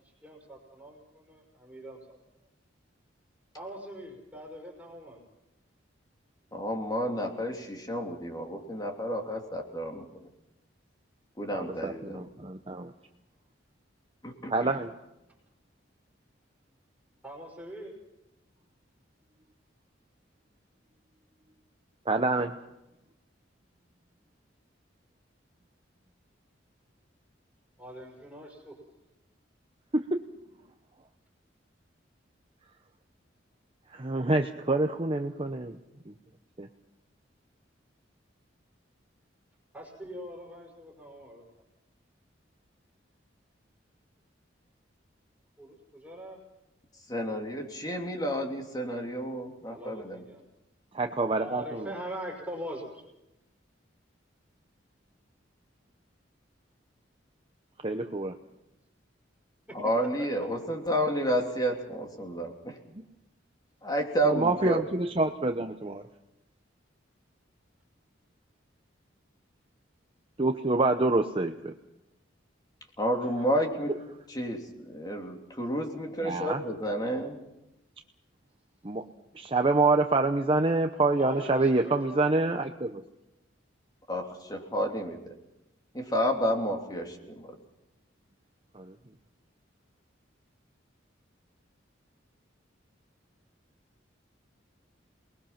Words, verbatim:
کیکی هم ثبت نام میکنه، حمید هم ثبت نام. حواسمی ده دقیقه تمومه. آقا ما نفر شیشم بودیم و گفتیم نفر آخر ثبت نام میکنه. بودم داریم. حالا حواسمی حالا آدم جوناش تو همش کار خونه میکنه. هستی بیا برای پنج دقیقه تمام آره. خروج کجا رفت؟ سناریو چیه میلاد؟ این سناریو رو نفهمیدم. تکاور قهرمان. همه اکتا باز باشه. خیلی خوبه. عالیه. حسین زمانی وصیت کن حسین زمانی. اکتا مافیا میتونه شات بزنه تو معارف. دکتر بعد درست سیف بده. آره رو مایک چیز تو روز میتونه شات بزنه. م... شب معارفه رو میزنه، پایان شب یکا میزنه، اکتا بزنه. آخ چه حالی میده. این فقط باید مافیاش دیم باید. آره.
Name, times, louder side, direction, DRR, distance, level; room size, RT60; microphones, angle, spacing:
voice 1, 0.2-2.2 3.5-5.2 17.2-17.9 27.8-28.8 39.7-41.4 45.6-46.4 49.6-50.4 51.0-53.0 59.7-59.8 81.2-82.3, right 1 dB, 10° right, -2 dB, 5.2 m, -42 dB
voice 2, 6.5-10.3 11.4-12.3 14.2-14.7 47.1-50.2 59.7-62.8 63.8-64.8 73.0-74.0 74.3-77.4 84.1-85.3 85.9-87.5, equal, 20° left, 2 dB, 3.0 m, -31 dB
voice 3, 11.8-12.9 14.5-14.9 22.1-22.5 29.9-30.2 33.9-35.8 36.1-36.2 36.6-36.7 50.9-51.8 57.8-58.3 64.2-66.0 70.4-71.7 76.2-76.6 78.8-79.1 79.3-83.0 88.7-88.9, right 2 dB, 30° right, 5 dB, 0.9 m, -26 dB
28.0 x 20.5 x 5.9 m, 0.92 s
head